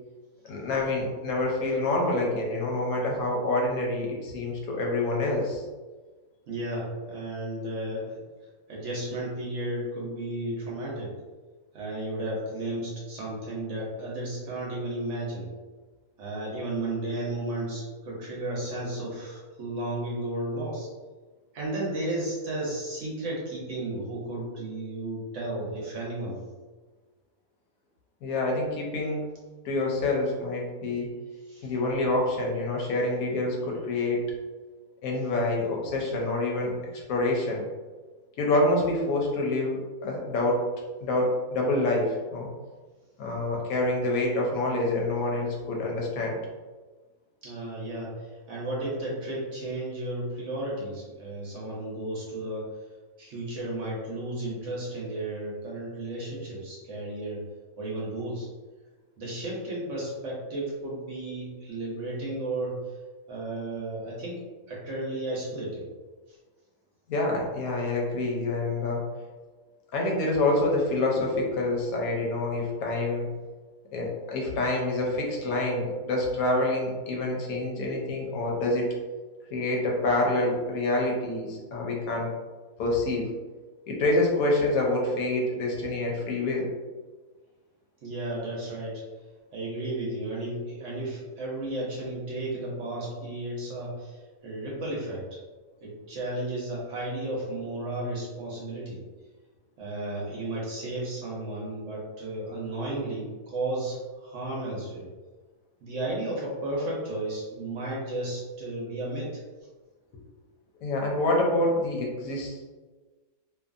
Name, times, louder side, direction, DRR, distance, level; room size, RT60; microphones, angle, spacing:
voice 1, 0.5-5.6 28.2-29.2 29.6-31.1 31.6-34.3 35.0-36.7 37.1-37.6 38.4-40.6 41.0-42.5 43.2-46.4 67.1-69.0 69.9-73.3 73.9-78.8 79.5-82.3 82.8-83.3 83.9-86.7 110.8-112.6, left 2 dB, 75° left, -1 dB, 1.0 m, -27 dB
voice 2, 6.5-8.2 8.7-11.1 11.7-15.4 16.2-20.9 21.5-26.4 31.5-31.7 47.4-48.1 48.5-52.7 53.2-57.4 57.8-58.5 59.2-62.9 63.3-64.4 64.7-65.8 88.0-89.0 89.5-95.2 95.8-99.0 99.8-105.1 105.8-109.4, right 1 dB, 60° right, -5 dB, 0.9 m, -33 dB
2.7 x 2.4 x 2.4 m, 1.3 s
omnidirectional pair, 1.6 m